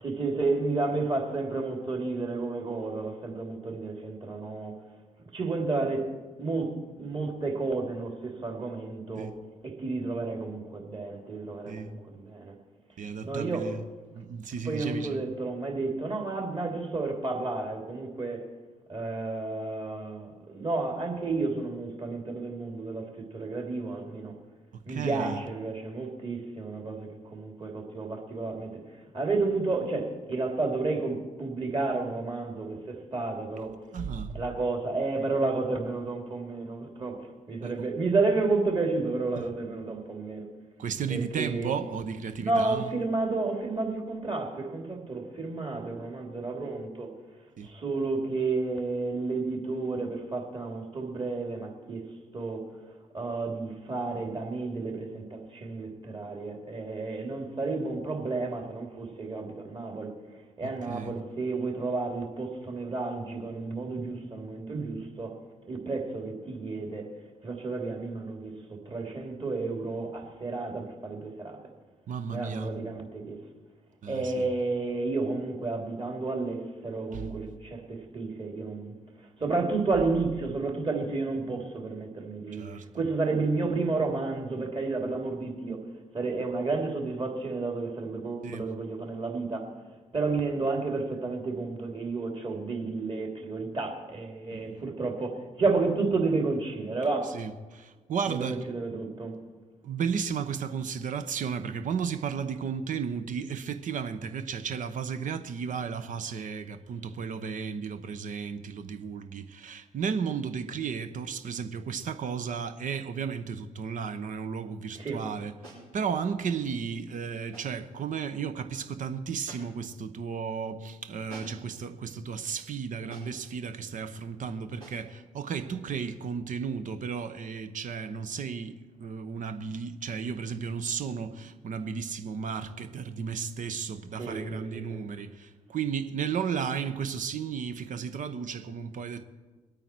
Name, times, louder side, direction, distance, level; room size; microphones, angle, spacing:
voice 1, 0.0-4.8 5.3-6.1 6.4-9.3 9.6-12.5 13.2-13.7 14.6-18.4 18.9-24.3 24.9-28.8 29.1-33.7 34.3-40.5 41.1-41.7 42.4-47.1 47.6-52.0 52.3-52.7 53.1-60.1 60.6-65.3 65.7-67.1 67.4-71.6 72.3-73.4 74.1-78.9 79.4-85.8 86.1-89.7 90.1-97.4 98.3-99.3 114.9-115.2 134.2-135.0, right 3 dB, 30° right, 3.0 m, -31 dB
voice 2, 13.0-13.8 14.1-15.2 24.7-25.4 33.9-34.3 37.6-37.7 40.8-42.9 47.6-47.7 60.9-61.1 72.1-72.7 74.0-74.5 77.1-77.2 82.5-82.9 88.4-88.7 94.5-94.8 97.3-98.6 99.8-115.5 115.9-139.2, right 6 dB, 45° right, 0.9 m, -34 dB
sound 1, 115.6-115.9 117.5-117.8 119.5-119.9 121.3-121.7 123.1-123.5 124.8-125.1, right 2 dB, 80° right, 4.1 m, -47 dB
22.0 x 8.9 x 4.6 m
figure-of-eight pair, 45°, 18 cm